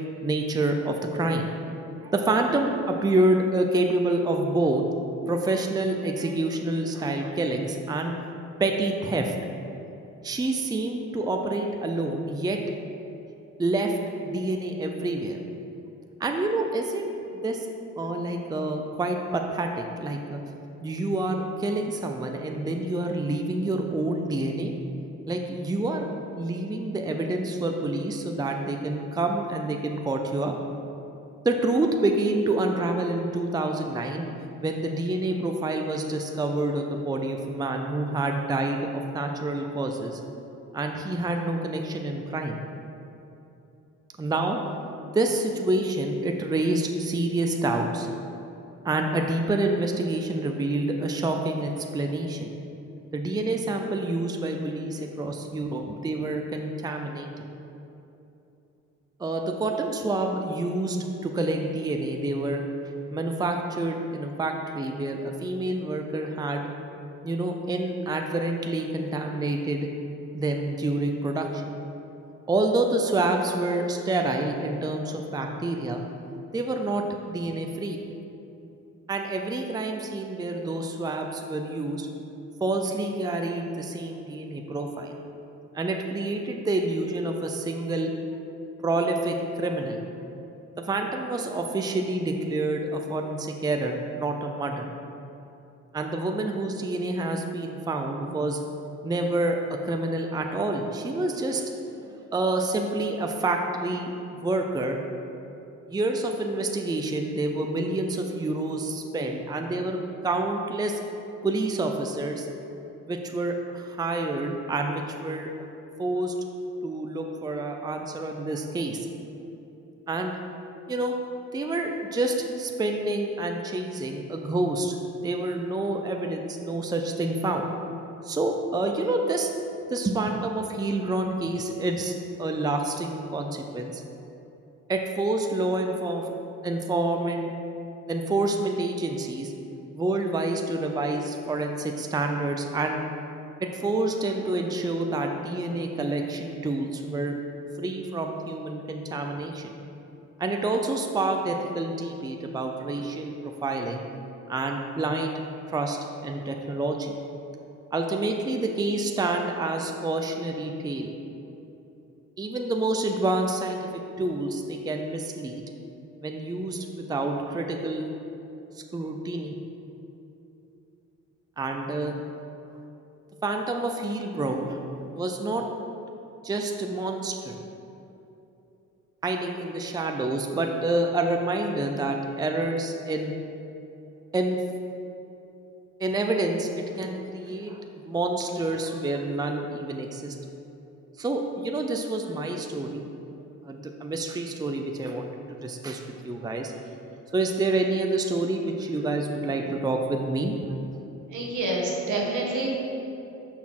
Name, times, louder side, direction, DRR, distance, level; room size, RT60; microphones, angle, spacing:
voice 1, 0.2-1.5 2.0-4.8 5.3-8.2 8.6-9.4 10.2-12.6 13.6-13.9 14.2-15.4 16.2-17.7 18.0-20.4 20.8-24.7 25.3-26.1 26.3-30.5 31.4-34.3 34.6-40.2 40.7-42.6 44.2-44.6 45.1-48.1 48.8-52.5 53.1-57.4 59.2-62.6 63.1-66.7 67.2-69.9 70.3-71.6 72.5-76.0 76.5-78.0 79.1-82.1 82.6-85.1 85.7-88.1 88.8-90.0 90.8-94.9 95.9-98.6 99.0-101.8 102.0-104.1 104.4-105.0 105.9-111.0 111.4-112.5 113.0-115.5 116.0-116.3 116.8-119.1 120.1-120.4 120.9-121.2 121.5-125.0 125.2-127.6 128.2-129.5 129.9-134.0 134.9-136.3 136.6-137.5 138.1-139.5 139.9-143.0 143.6-147.4 147.8-149.7 150.4-154.0 154.5-155.4 155.7-157.1 157.9-161.1 162.4-165.7 166.2-168.1 168.9-169.6 171.6-172.2 173.4-175.6 176.4-177.6 179.2-183.3 184.3-184.6 186.0-190.4 191.2-193.1 193.6-196.7 197.3-200.8, right 2 dB, 15° right, 3 dB, 0.5 m, -28 dB
voice 2, 201.3-202.7, right 2 dB, 75° right, -2 dB, 1.4 m, -27 dB
5.8 x 4.3 x 5.9 m, 2.9 s
cardioid pair, 90°, 30 cm